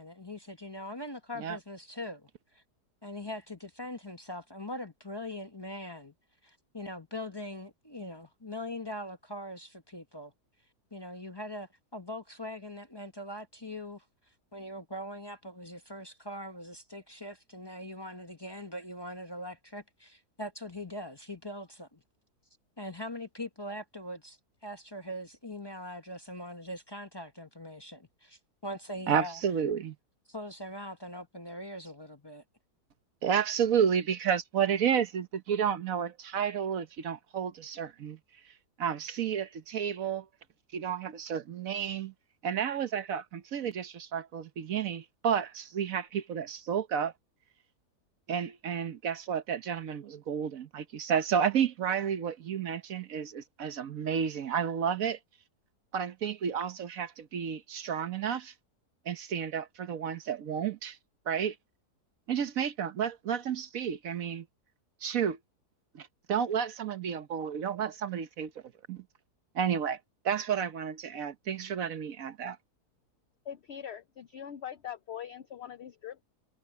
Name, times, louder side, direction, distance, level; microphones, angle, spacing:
voice 1, 0.0-2.6 3.0-6.1 6.4-10.3 10.9-14.0 14.5-22.0 22.8-29.4 30.3-32.4, left 1 dB, 20° left, 0.9 m, -41 dB
voice 2, 29.1-30.0 33.2-38.2 38.8-40.3 40.7-42.1 42.4-47.1 48.3-55.2 55.9-58.5 59.1-61.0 61.3-61.6 62.3-64.5 65.0-65.4 65.9-68.5 68.9-69.0 69.5-70.0 70.2-72.6, right 8 dB, 60° right, 1.2 m, -31 dB
voice 3, 73.5-76.2, left 9 dB, 70° left, 0.6 m, -42 dB
omnidirectional pair, 1.7 m